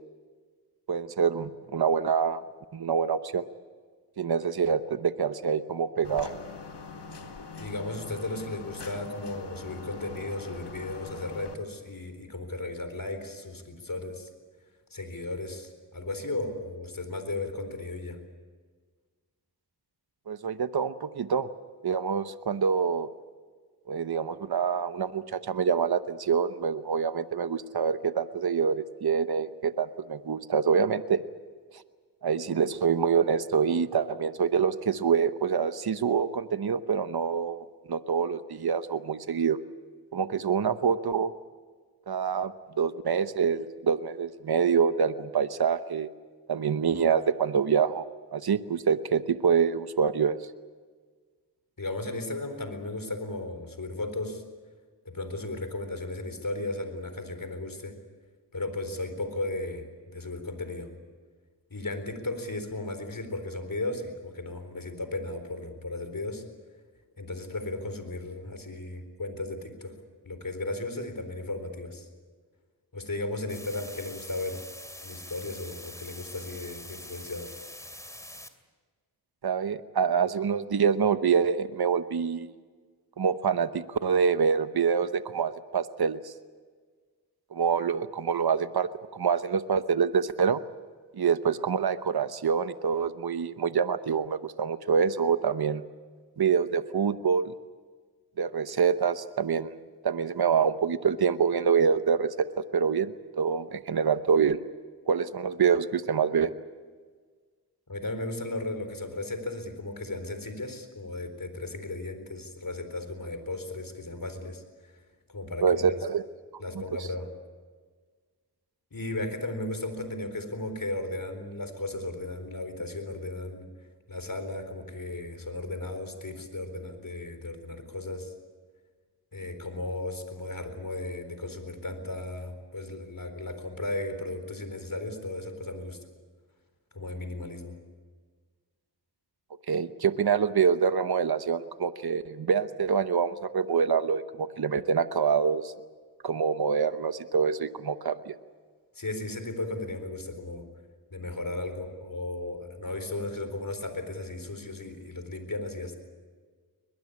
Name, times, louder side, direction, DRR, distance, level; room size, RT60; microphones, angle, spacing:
voice 1, 0.9-2.4 2.7-3.4 4.2-6.3 20.3-21.5 21.8-23.1 23.9-31.2 32.2-39.6 40.1-41.3 42.1-46.1 46.5-48.1 48.3-50.4 79.4-82.5 83.2-86.3 87.5-90.6 91.1-95.8 96.4-97.5 98.4-99.7 100.0-104.6 105.1-106.5 115.6-116.2 116.7-116.8 139.7-145.7 146.2-148.4, right 6 dB, 65° right, 12 dB, 1.0 m, -26 dB
sound 1, 6.0-11.5, left 4 dB, 85° left, 1.9 m, -42 dB
voice 2, 7.6-14.3 14.9-18.2 51.8-54.4 55.1-58.0 58.5-60.9 61.7-66.4 67.2-70.0 70.2-72.1 72.9-74.6 75.0-77.5 107.9-114.9 115.3-115.8 116.6-117.3 118.9-123.7 124.1-128.3 129.3-136.0 136.9-137.8 148.9-150.6 151.1-155.9, left 2 dB, 55° left, 8 dB, 4.1 m, -35 dB
sound 2, 73.5-78.5, left 1 dB, 10° left, 2.7 m, -44 dB
22.0 x 21.5 x 8.5 m, 1.5 s
cardioid pair, 45°, 40 cm